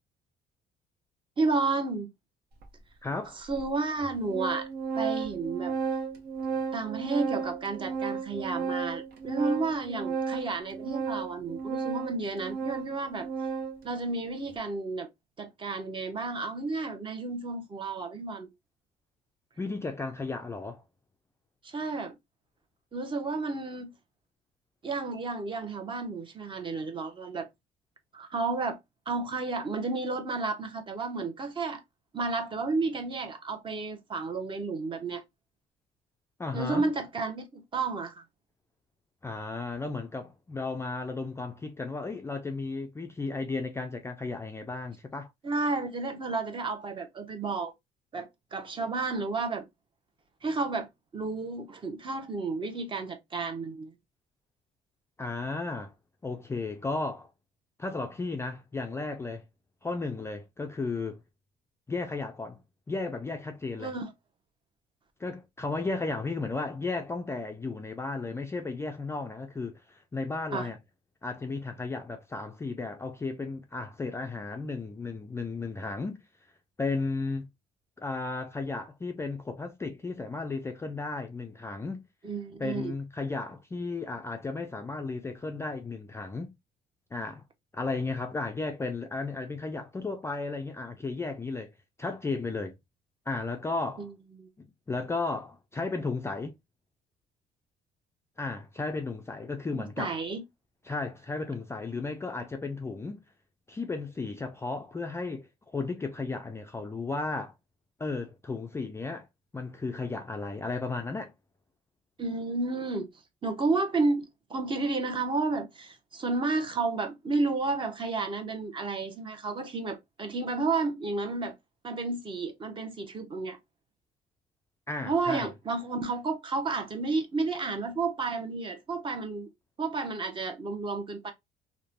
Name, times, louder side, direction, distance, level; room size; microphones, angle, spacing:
voice 1, 1.4-2.1 3.3-4.7 5.0-5.7 6.7-13.3 13.8-15.1 15.4-18.5 21.6-22.1 22.9-23.9 24.8-27.5 28.1-28.8 29.1-31.8 32.1-35.2 36.5-38.2 45.4-47.7 48.1-49.6 50.4-50.9 51.1-53.9 63.8-64.1 70.5-70.7 82.2-82.9 94.0-94.1 94.4-94.5 99.7-100.4 112.2-113.1 113.4-114.2 114.5-121.5 121.8-123.6 125.0-129.5 129.8-131.3, right 3 dB, 30° right, 0.7 m, -31 dB
Organ, 2.6-2.7 3.6-3.7 4.0-13.9, right 5 dB, 65° right, 0.8 m, -34 dB
voice 2, 3.0-3.4 19.6-20.8 36.4-36.9 39.2-45.3 55.2-55.9 56.2-57.3 57.8-59.4 59.8-61.2 61.9-62.6 62.9-63.9 65.2-70.8 71.2-76.2 76.8-77.5 78.0-82.0 82.6-86.5 87.1-87.4 87.7-91.7 92.0-92.8 93.3-94.1 94.6-96.6 98.4-100.2 100.9-103.2 103.7-107.5 108.0-109.3 109.5-111.3 124.9-125.5, left 3 dB, 15° left, 0.3 m, -34 dB
3.0 x 2.1 x 2.4 m
cardioid pair, 110°, 17 cm